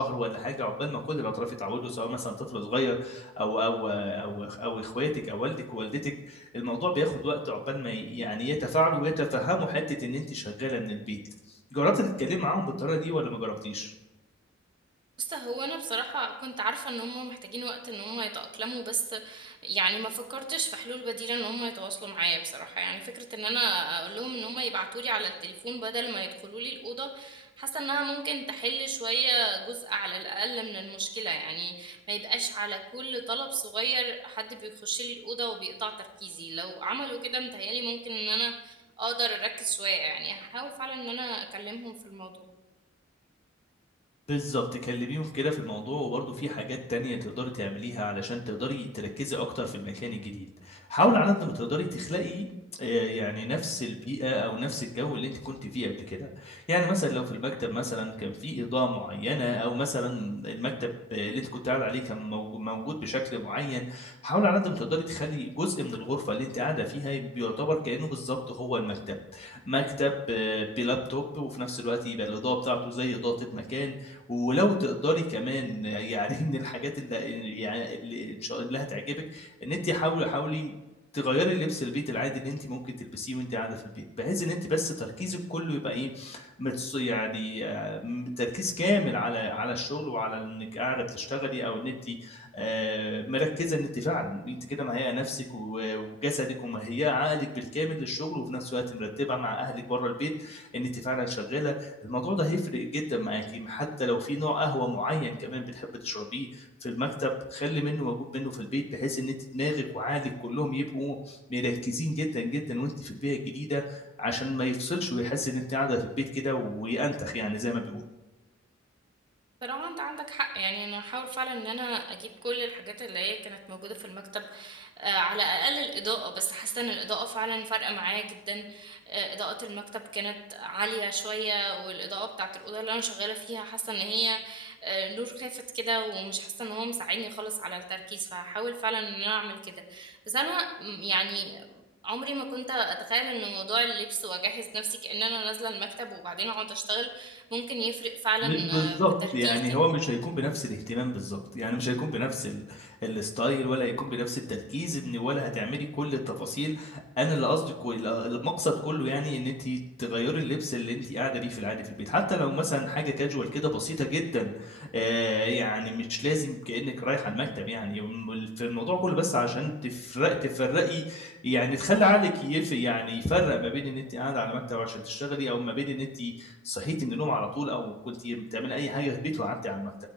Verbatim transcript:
ولا حاجة عقبال ما كل الأطراف يتعودوا، سواء مثلًا طفل صغير أو أو أو أو إخواتِك أو والدِك ووالدتِك، الموضوع بياخد وقت عقبال ما يعني يتفاعلوا ويتفهموا حتة إن أنتِ شغالة من البيت. جربتِ تتكلمي معاهم بالطريقة دي والّا ما جربتيش؟ بُص، هو أنا بصراحة كنت عارفة إن هُم محتاجين وقت إن هُم يتأقلموا، بس يعني ما فكّرتش في حلول بديلة إن هُم يتواصلوا معايا بصراحة. يعني فكرة إن أنا أقول لهم إن هُم يبعتوا لي على التليفون بدل ما يدخلوا لي الأوضة، حاسة إنها ممكن تحل شوية جزء على الأقل من المشكلة. يعني ما يبقاش على كل طلب صغير حد بيخش لي الأوضة وبيقطع تركيزي. لو عملوا كده متهيأ لي ممكن إن أنا أقدر أركّز شوية. يعني هاحاول فعلًا إن أنا أكلمهم في الموضوع. بالضبط، كلميهم كده في الموضوع، وبرضه في حاجات تانية تقدري تعمليها علشان تقدري تركّزي أكتر في المكان الجديد. حاولي على قد ما تقدري تخلقي آآ يعني نفس البيئة أو نفس الجو اللي أنتِ كنتِ فيه قبل كده. يعني مثلًا لو في المكتب مثلًا كان في إضاءة معيّنة، أو مثلًا المكتب اللي أنتِ كنتِ قاعدة عليه كان موج موجود بشكل معيّن، حاولي على قد ما تقدري تخلّي جزء من الغرفة اللي أنتِ قاعدة فيها بيعتبر كإنه بالضبط هو المكتب. مكتب آه، بلابتوب، وفي نفس الوقت يبقى الإضاءة بتاعته زي إضاءة المكان. ولو تقدري كمان يعني من الحاجات اللي يعني اللي إن شاء الله هتعجبِك، إن أنتِ حاولي حاولي تغيّري لبس البيت العادي اللي أنتِ ممكن تلبسيه وأنتِ قاعدة في البيت، بحيث إن أنتِ بس تركيزِك كلّه يبقى إيه، متص يعني آمم تركيز كامل على على الشغل، وعلى إنِّك قاعدة بتشتغلي، أو إن أنتِ آآ مركّزة إن أنتِ فعلًا أنتِ كده مهيّئة نفسِك و وجسدِك، ومهيّئة عقلِك بالكامل للشغل، وفي نفس الوقت مرتّبة مع أهلِك برّه البيت إن أنتِ فعلًا شغّالة. الموضوع ده هيفرق جدًا معاكِ. حتى لو في نوع قهوة معيّن كمان بتحبّي تشربيه في المكتب، خلّي منّه موجود منّه في البيت، بحيث إن أنتِ دماغِك وعقلِك كلّهم يبقوا مركّزين جدًا، جدًا وأنتِ في البيئة الجديدة، عشان ما يفصلش ويحس إن أنتِ قاعدة في البيت كده ويأنتخ يعني زي ما بيقولوا. بصراحة أنت عندك حق. يعني أنا هاحاول فعلًا إن أنا أجيب كل الحاجات اللي هي كانت موجودة في المكتب، آآ على الأقل الإضاءة. بس حاسة إن الإضاءة فعلًا فارقة معايا جدًا. آآ إضاءة المكتب كانت عالية شوية، والإضاءة بتاعة الأوضة اللي أنا شغالة فيها حاسة إن هي آآ نور خافت كده، ومش حاسة إن هو مساعدني خالص على التركيز. فهاحاول فعلًا إن أنا أعمل كده. بس أنا م يعني عمري ما كنت أتخيل إن موضوع اللبس وأجهّز نفسي كأن أنا نازلة المكتب وبعدين أقعد أشتغل ممكن يفرق فعلًا م آه، في بالضبط، يعني تركيزي. هو مش هيكون بنفس الاهتمام بالضبط، يعني مش هيكون بنفس ال الstyle، ولا هيكون بنفس التركيز، إن ولا هتعملي كل التفاصيل. أنا اللي قصدي ك ال المقصد كلّه يعني إن أنتِ تغيّري اللبس اللي أنتِ قاعدة بيه في العادي في البيت، حتى لو مثلًا حاجة casual كده بسيطة جدًا. آآ يعني مش لازم كإنِّك رايحة المكتب يعني، م في الموضوع كلّه بس عشان تفر تفرّقي، يعني تخلّي عقلِك يف يعني يفرّق ما بين إن أنتِ قاعدة على مكتب عشان تشتغلي، أو ما بين إن أنتِ صحيتِ من النوم على طول، أو كنتِ بتعملي أي حاجة في البيت وقعدتِ على المكتب.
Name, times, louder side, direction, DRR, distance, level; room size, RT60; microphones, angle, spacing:
voice 1, 0.0-11.2 11.7-13.9 44.3-52.5 52.8-80.7 81.1-118.0 148.4-179.9, left 1 dB, 30° left, 3 dB, 1.1 m, -30 dB
voice 2, 15.2-42.5 119.6-149.0 149.4-149.8, right 3 dB, 25° right, 4 dB, 1.3 m, -32 dB
16.5 x 9.5 x 2.9 m, 1.1 s
head